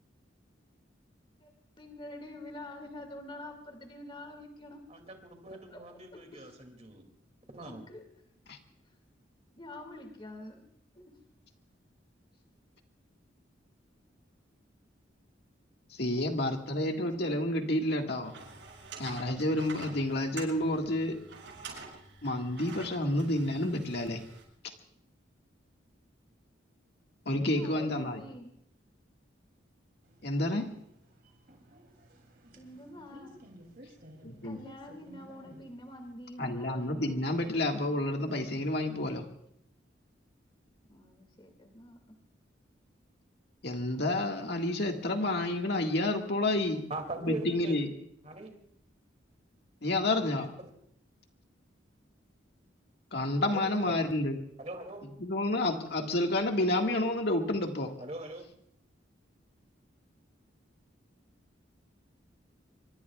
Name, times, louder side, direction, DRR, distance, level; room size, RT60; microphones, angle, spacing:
voice 1, 1.8-4.8 5.5-5.8 6.1-6.5 7.6-8.1 8.8-8.9 9.6-10.6 11.0-11.1 16.8-17.5 27.2-28.5 32.5-33.3 34.4-37.3 40.9-42.2, left 1 dB, 25° left, 4 dB, 2.3 m, -47 dB
voice 2, 4.9-7.1 7.5-7.8 46.9-47.8 48.2-48.5 50.2-50.7 53.5-54.0 54.6-55.1 58.0-58.5, right 2 dB, 35° right, 4 dB, 2.6 m, -41 dB
voice 3, 15.9-18.3 19.0-21.2 22.2-24.2 27.3-28.2 30.2-30.7 34.2-34.6 36.4-39.3 43.6-46.8 47.2-47.9 49.8-50.5 53.1-54.4 55.2-57.9, left 1 dB, 60° left, 3 dB, 1.9 m, -30 dB
sound 1, 18.2-24.4, right 4 dB, 75° right, 7.0 m, -48 dB
sound 2, 30.0-36.1, right 1 dB, 55° right, 3.0 m, -55 dB
25.5 x 24.0 x 2.4 m, 0.71 s
head